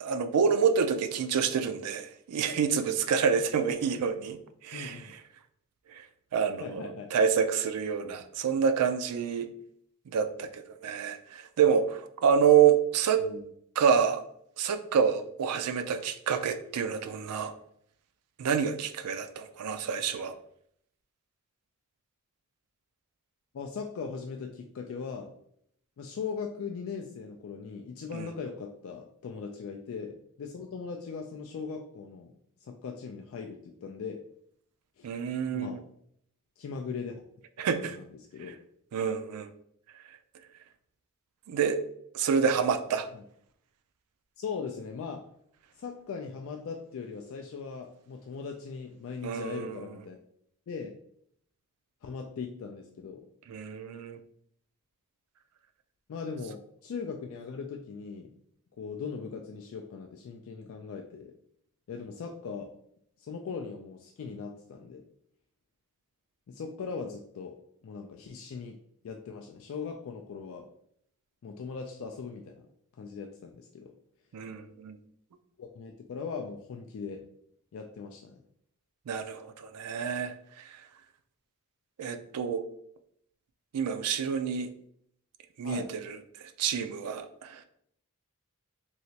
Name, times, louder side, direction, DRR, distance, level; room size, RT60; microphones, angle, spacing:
voice 1, 0.0-5.2 5.9-6.1 6.3-9.5 10.1-13.2 13.8-14.2 14.6-17.5 18.4-20.4 28.1-28.3 35.0-35.8 37.6-38.0 38.9-39.5 41.5-41.8 42.1-43.1 49.2-49.9 53.5-54.2 74.3-75.0 79.1-80.8 82.0-82.6 83.7-84.7 85.6-87.6, right 7 dB, 85° right, 9 dB, 0.4 m, -28 dB
voice 2, 4.7-5.1 6.6-7.1 13.2-13.4 23.5-25.3 26.0-32.3 32.6-34.2 35.0-35.1 35.5-35.8 36.6-37.1 37.9-38.6 44.4-45.2 45.8-50.2 50.7-50.9 52.0-53.2 56.1-58.3 58.8-61.3 61.9-62.7 63.2-65.0 66.5-67.5 67.8-68.8 69.0-70.7 71.4-72.7 73.0-73.9 75.6-77.2 77.7-78.4 85.6-85.9, left 5 dB, 60° left, 2 dB, 0.3 m, -39 dB
3.2 x 2.8 x 2.8 m, 0.69 s
head